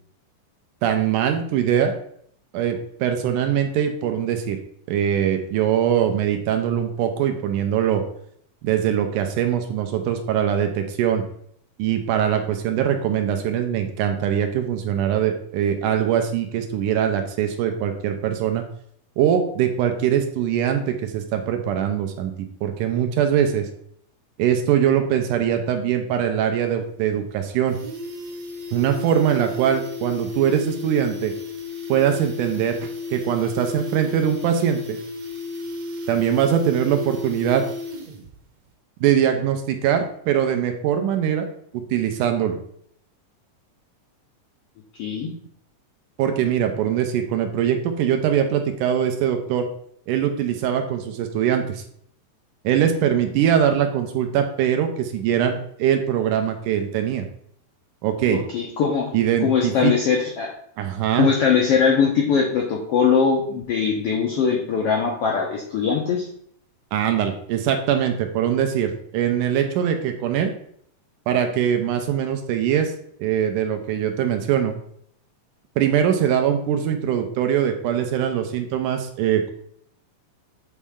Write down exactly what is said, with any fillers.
tan mal tu idea. Eh, personalmente, por un decir, eh, yo meditándolo un poco y poniéndolo desde lo que hacemos nosotros para la detección y para la cuestión de recomendaciones, me encantaría que funcionara de- eh, algo así, que estuviera al acceso de cualquier persona o de cualquier estudiante que se está preparando, Santi, porque muchas veces esto yo lo pensaría también para el área de de educación, una forma en la cual cuando tú eres estudiante puedas entender que cuando estás enfrente de un paciente, también vas a tener la oportunidad de diagnosticar, pero de mejor manera utilizándolo. Ok. Porque mira, por un decir, con el proyecto que yo te había platicado de este doctor, él lo utilizaba con sus estudiantes. Él les permitía dar la consulta, pero que siguieran el programa que él tenía. Ok, Ok, ¿cómo, cómo identifica. establecer, ah, cómo Ajá. establecer algún tipo de protocolo de, de uso del programa para estudiantes? Ándale, exactamente, por un decir, en el hecho de que con él, para que más o menos te guíes eh, de lo que yo te menciono, primero se daba un curso introductorio de cuáles eran los síntomas eh,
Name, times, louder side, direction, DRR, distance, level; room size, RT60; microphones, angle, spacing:
voice 1, 0.8-1.9 2.5-4.6 4.9-8.0 8.6-11.2 11.8-18.6 19.2-22.3 22.6-23.7 24.4-27.8 28.7-31.3 31.9-35.0 36.1-37.6 39.0-41.5 41.7-42.6 46.2-49.7 50.1-51.8 52.6-57.3 58.0-58.4 59.1-59.9 60.8-61.3 66.9-70.5 71.3-72.9 73.2-74.7 75.8-79.5, right 9 dB, 80° right, 6 dB, 2.1 m, -22 dB
sound 1, 26.8-26.9 27.2-27.3 27.5-38.4 38.6-38.7, left 2 dB, 60° right, 1.9 m, -33 dB
voice 2, 45.0-45.3 58.3-59.1 59.4-60.5 61.2-66.3, left 6 dB, 80° left, -1 dB, 1.3 m, -21 dB
8.5 x 4.2 x 3.6 m, 0.65 s
omnidirectional pair, 3.9 m